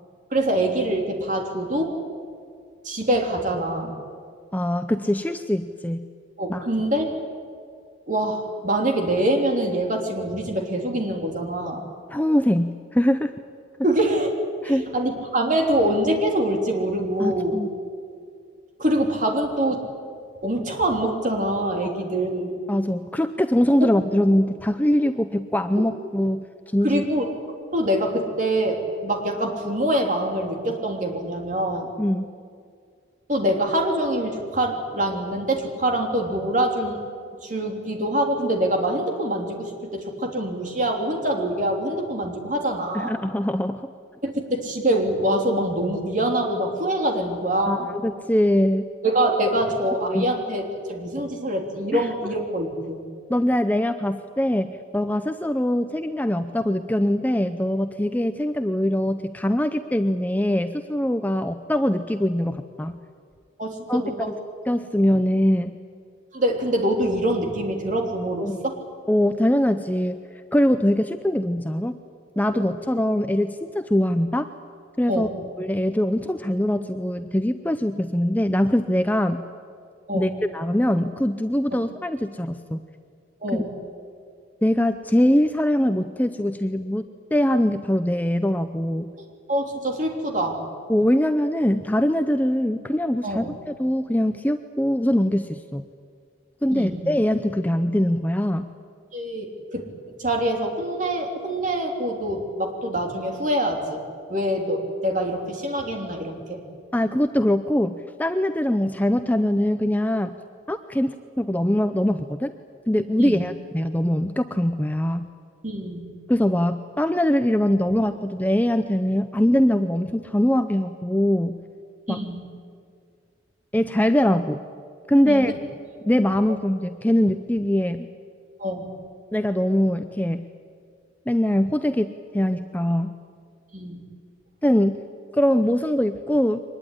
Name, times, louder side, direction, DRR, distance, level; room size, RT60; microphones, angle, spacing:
voice 1, 0.3-1.9 2.8-4.0 6.4-7.1 8.1-11.9 13.8-14.3 14.6-17.6 18.8-19.8 20.4-22.5 26.8-27.3 27.7-31.9 33.3-37.0 37.4-43.2 44.2-47.9 49.0-53.0 63.6-64.3 66.3-68.8 72.5-72.7 75.1-75.4 80.1-80.3 83.4-83.7 89.5-90.6 93.2-93.5 96.7-97.0 99.1-99.4 99.7-99.9 100.2-104.0 104.3-106.6 113.2-113.4 115.6-116.2 122.1-122.4 125.3-125.5 128.6-128.9 133.7-134.0, right 1 dB, 40° right, 2 dB, 3.2 m, -25 dB
voice 2, 4.5-6.1 6.5-6.6 12.1-13.3 14.6-14.9 17.2-17.7 22.7-26.4 26.7-27.0 32.0-32.3 42.9-43.9 47.7-48.9 50.1-50.3 51.9-52.0 53.3-63.0 63.9-64.3 64.7-65.7 68.4-68.6 69.1-70.2 70.5-71.9 72.4-74.5 75.0-75.3 75.6-79.4 80.1-82.8 83.5-83.6 84.6-89.1 90.9-95.8 96.6-98.7 106.9-110.4 110.7-112.5 112.9-115.3 116.3-121.6 122.1-122.2 123.7-124.6 125.1-125.5 126.0-128.1 129.3-130.5 131.3-133.1 134.6-135.0 135.3-136.6, left 1 dB, 10° left, 8 dB, 0.5 m, -22 dB
23.5 x 20.0 x 10.0 m, 2.2 s
head